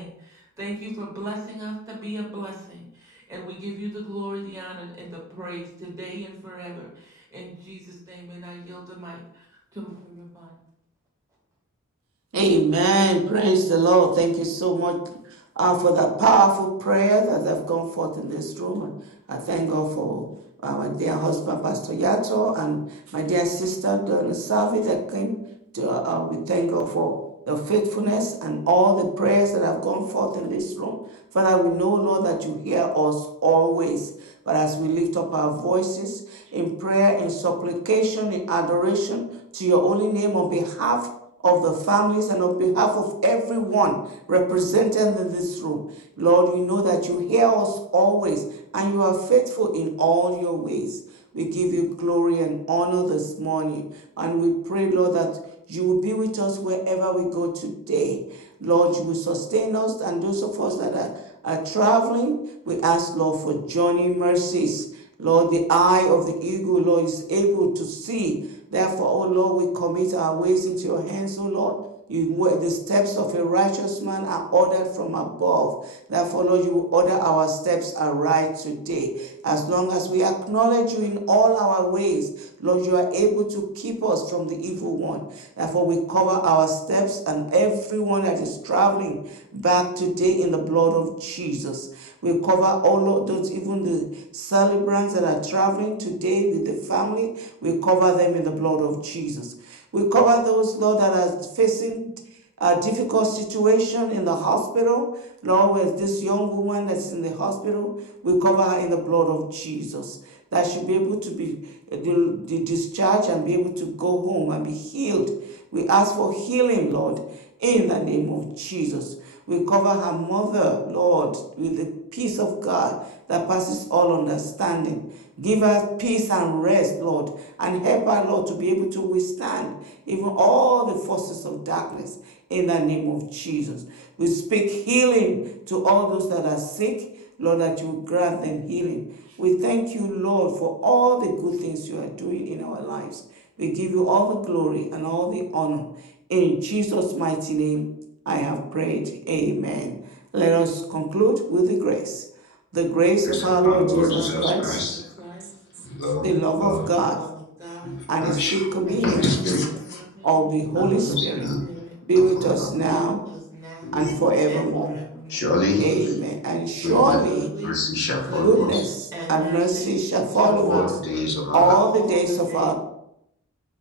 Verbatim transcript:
Thank you for blessing us to be a blessing. And we give you the glory, the honor, and the praise today and forever. In Jesus' name, and I yield the mic to Maria Vaughn. Amen. Praise the Lord. Thank you so much uh, for that powerful prayer that have gone forth in this room. And I thank God for uh, my dear husband, Pastor Yato, and my dear sister, Donna Savi, that came to, uh, we thank God for the faithfulness and all the prayers that have gone forth in this room. Father, we know, Lord, that you hear us always. But as we lift up our voices in prayer, in supplication, in adoration to your holy name on behalf of the families and on behalf of everyone represented in this room, Lord, we know that you hear us always and you are faithful in all your ways. We give you glory and honor this morning. And we pray, Lord, that you will be with us wherever we go today. Lord, you will sustain us, and those of us that are, are traveling, we ask, Lord, for journey mercies. Lord, the eye of the eagle, Lord, is able to see. Therefore, oh Lord, we commit our ways into your hands, oh Lord. You, the steps of a righteous man are ordered from above. Therefore, Lord, you will order our steps aright today. As long as we acknowledge you in all our ways, Lord, you are able to keep us from the evil one. Therefore, we cover our steps and everyone that is traveling back today in the blood of Jesus. We cover all of those, even the celebrants that are traveling today with the family. We cover them in the blood of Jesus. We cover those, Lord, that are facing a difficult situation in the hospital. Lord, with this young woman that's in the hospital, we cover her in the blood of Jesus. That she'll be able to be discharged and be able to go home and be healed. We ask for healing, Lord, in the name of Jesus. We cover her mother, Lord, with the peace of God that passes all understanding. Give her peace and rest, Lord, and help her, Lord, to be able to withstand even all the forces of darkness in the name of Jesus. We speak healing to all those that are sick, Lord, that you will grant them healing. We thank you, Lord, for all the good things you are doing in our lives. We give you all the glory and all the honor. In Jesus' mighty name, I have prayed. Amen. Let us conclude with the grace. The grace of our Lord Jesus Christ, the love of God, and the sweet communion of the Holy Spirit be with us now and forevermore. Surely, amen. And surely, goodness and mercy shall follow us all the days of our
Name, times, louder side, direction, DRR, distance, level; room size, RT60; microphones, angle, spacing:
voice 1, 0.0-10.6 153.4-155.5 156.9-158.0 158.9-160.4 160.7-161.9 162.7-164.0 164.5-165.4 165.7-166.2 166.8-167.8 168.3-168.7 169.1-169.9 170.4-171.3 171.7-172.7, right 1 dB, 15° right, -4 dB, 1.1 m, -37 dB
voice 2, 12.3-15.0 15.6-18.9 19.3-20.3 20.6-22.8 23.1-25.4 25.7-27.2 27.5-31.0 31.3-39.2 39.5-41.0 41.4-44.0 44.3-45.8 46.2-48.4 48.7-51.0 51.3-53.8 54.2-55.3 55.7-58.2 58.6-61.1 61.4-62.3 62.7-64.8 65.2-68.4 68.7-71.8 72.1-102.1 102.6-105.1 105.4-107.9 108.2-110.2 110.5-111.5 111.9-117.2 117.6-119.1 119.5-122.9 123.3-125.0 125.4-127.3 127.6-132.1 132.5-135.4 135.7-137.0 137.4-139.0 139.4-143.1 143.6-145.8 146.3-147.9 148.3-150.0 150.3-152.2 152.7-154.8 156.2-157.2 158.1-159.3 160.2-161.5 162.1-163.2 163.9-164.9 165.8-167.5 168.4-170.9 171.5-172.7, right 2 dB, 75° right, 4 dB, 0.6 m, -22 dB
voice 3, 153.3-155.0 155.9-156.3 156.6-156.8 157.8-158.7 159.0-160.0 160.7-161.6 162.1-162.7 163.8-164.1 165.3-165.9 166.8-167.2 167.6-168.8 170.7-171.7, left 2 dB, 50° left, 1 dB, 0.7 m, -26 dB
6.0 x 2.2 x 2.7 m, 0.75 s
head